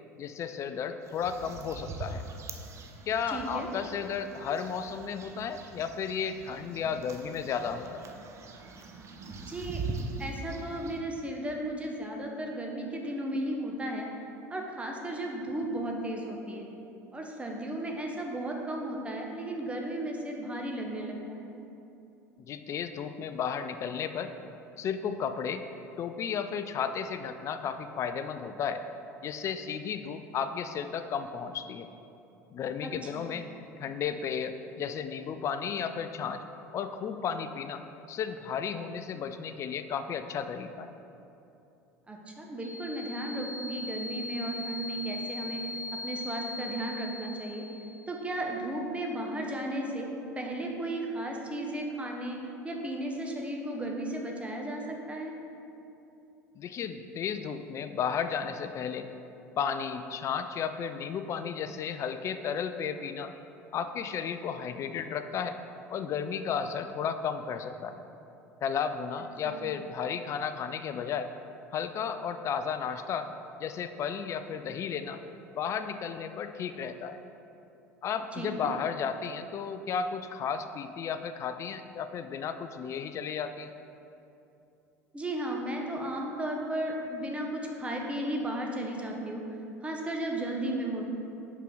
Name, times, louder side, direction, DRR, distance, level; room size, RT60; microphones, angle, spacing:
voice 1, 0.2-2.2 3.1-8.1 22.5-24.3 24.8-25.6 26.0-28.8 29.2-31.9 32.5-33.4 33.8-36.4 36.7-37.8 38.1-41.0 56.6-59.1 59.6-63.3 63.7-65.6 65.9-68.0 68.6-71.3 71.7-73.3 73.6-75.2 75.5-77.2 78.0-83.7, left 7 dB, 35° left, 9 dB, 0.3 m, -33 dB
sound 1, 1.0-11.0, right 3 dB, 35° right, 0.6 m, -42 dB
voice 2, 3.3-3.7 9.4-9.8 10.2-14.1 14.5-16.7 17.1-21.5 32.8-33.3 42.1-47.7 48.1-52.4 52.6-55.3 69.4-69.6 78.3-78.7 85.1-89.4 89.8-91.1, right 1 dB, 15° right, 0 dB, 1.0 m, -35 dB
sound 2, 42.6-48.3, left 3 dB, 70° right, 1.0 m, -40 dB
5.9 x 5.4 x 4.0 m, 2.9 s
figure-of-eight pair, 70°, 9 cm